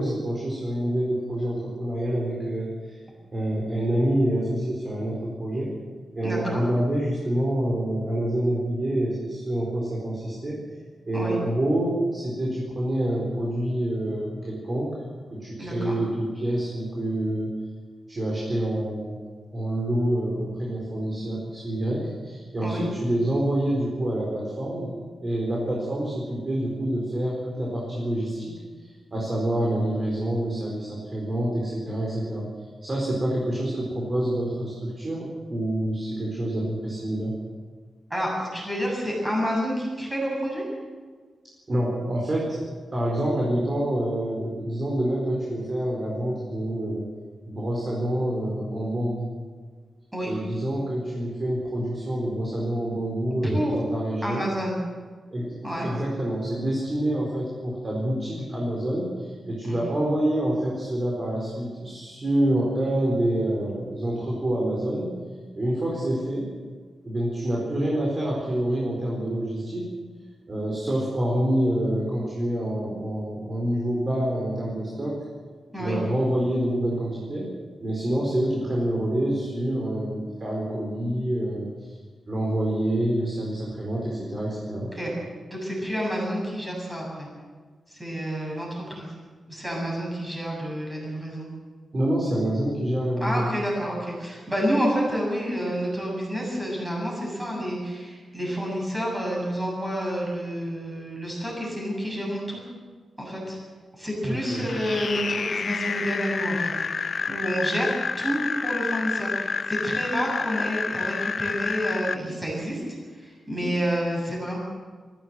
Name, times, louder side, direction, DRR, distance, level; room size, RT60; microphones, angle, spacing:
voice 1, 0.0-3.0 3.3-5.7 6.1-10.6 11.1-15.0 15.3-17.6 18.1-19.2 19.5-24.9 25.2-32.4 32.8-37.4 41.7-42.6 42.9-47.0 47.4-49.3 50.2-54.5 55.3-65.1 65.5-66.5 67.0-69.9 70.5-75.3 75.8-77.5 77.8-81.9 82.3-84.9 91.9-93.5 104.2-104.7, right 1 dB, 25° right, -3 dB, 4.6 m, -27 dB
voice 2, 6.2-6.6 11.1-11.4 15.6-16.0 22.6-22.8 38.1-40.6 50.1-50.3 53.4-53.7 54.2-54.8 55.6-55.9 59.6-59.9 75.7-76.0 85.0-85.1 85.5-87.3 87.9-89.1 89.5-91.5 93.2-102.6 103.2-103.6 104.0-112.8 113.2-114.6, equal, 10° right, -2 dB, 7.5 m, -29 dB
sound 1, 104.4-112.1, left 5 dB, 40° left, 0.7 m, -29 dB
23.0 x 15.5 x 7.9 m, 1.5 s
wide cardioid pair, 175°, 0 cm